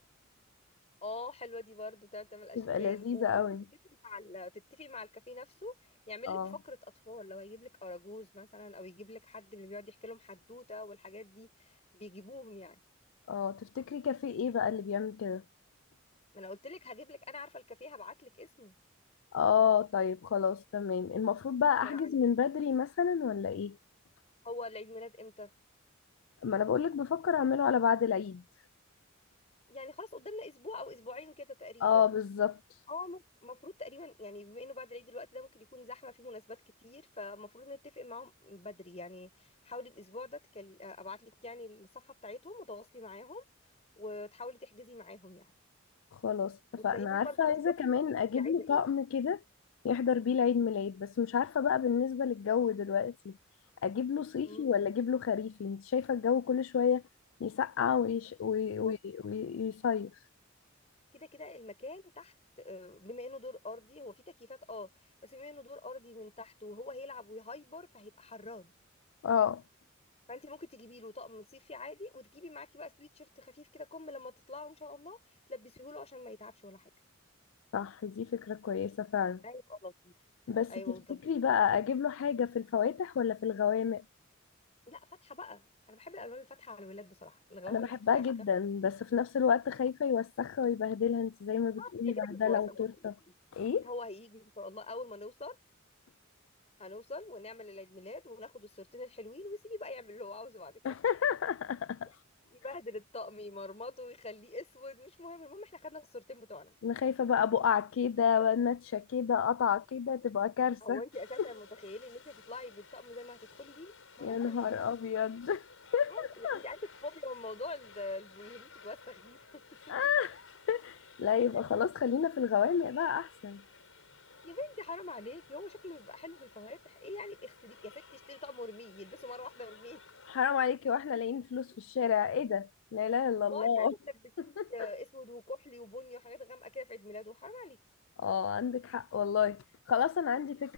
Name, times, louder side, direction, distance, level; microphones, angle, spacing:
voice 1, 1.0-3.4 3.9-5.7 6.1-6.8 7.1-12.8 16.3-18.7 21.8-22.1 24.4-25.5 29.7-32.1 32.9-43.4 44.0-45.5 46.8-48.8 54.4-54.8 58.8-59.0 61.1-64.9 65.2-68.7 70.3-75.2 75.5-76.8 79.4-80.1 80.7-81.5 84.9-88.2 91.8-93.3 93.8-95.6 96.8-101.0 102.5-106.8 110.8-115.0 116.1-120.0 124.4-130.0 133.5-134.1 134.4-137.8, left 2 dB, 30° left, 4.4 m, -45 dB
voice 2, 2.6-3.6 6.3-6.5 13.3-15.4 19.3-23.8 26.4-28.4 31.8-32.6 46.1-46.6 46.8-49.4 49.8-53.4 53.8-57.0 57.4-59.0 59.2-60.1 69.2-69.6 77.7-79.4 80.5-81.0 81.2-84.0 87.7-93.1 93.5-93.9 100.8-102.1 106.8-111.0 114.2-115.7 115.9-116.6 119.9-120.4 120.7-123.6 130.3-133.9 134.6-134.7 138.2-140.7, left 7 dB, 70° left, 0.4 m, -30 dB
sound 1, 111.1-130.5, left 5 dB, 90° left, 5.0 m, -56 dB
head